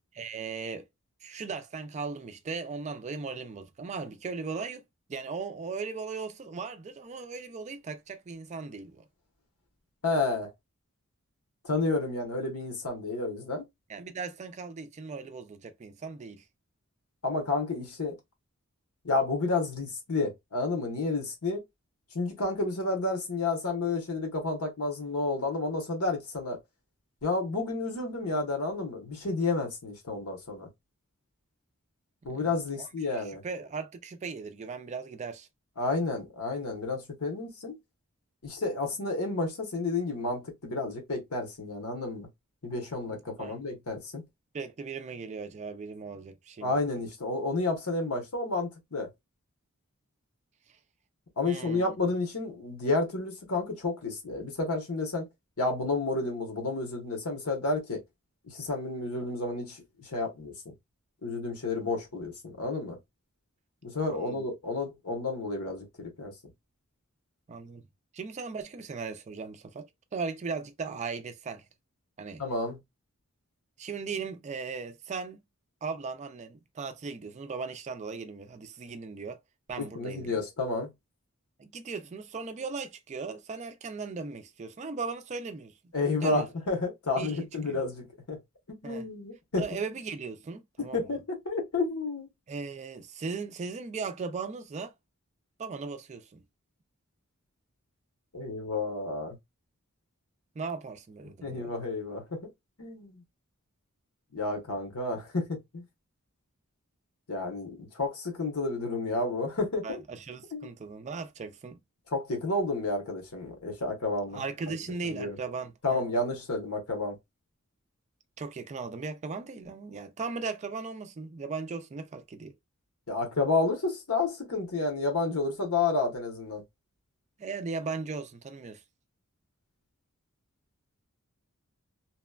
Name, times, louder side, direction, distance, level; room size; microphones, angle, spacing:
voice 1, 0.1-0.8 1.2-4.8 5.1-9.0 13.9-16.4 32.3-32.5 32.8-32.9 33.1-35.5 43.1-43.6 44.5-46.8 51.4-52.0 64.1-64.4 67.5-67.8 68.1-69.9 70.1-71.6 72.2-72.4 73.8-75.4 75.8-79.4 79.7-80.4 81.6-85.7 86.2-86.5 87.2-87.4 87.6-87.8 88.8-89.1 89.6-91.0 92.5-94.9 95.6-96.4 100.6-101.7 109.8-111.8 114.3-116.0 118.4-122.5 127.4-128.8, right 4 dB, 30° right, 0.4 m, -38 dB
voice 2, 10.0-10.5 11.6-13.6 17.2-18.1 19.0-21.6 22.1-26.6 27.2-30.7 32.2-33.4 35.8-37.8 38.4-42.3 42.6-44.2 46.6-49.1 51.4-55.3 55.6-58.0 58.5-60.5 61.2-63.0 63.8-66.3 72.4-72.8 79.8-80.9 85.9-88.4 88.7-89.6 90.9-92.3 98.3-99.4 101.4-102.4 102.8-103.2 104.3-105.8 107.3-110.0 110.5-110.7 112.1-114.4 115.0-115.4 115.8-117.2 123.1-126.6, left 3 dB, 80° left, 1.1 m, -31 dB
2.8 x 2.2 x 2.3 m
head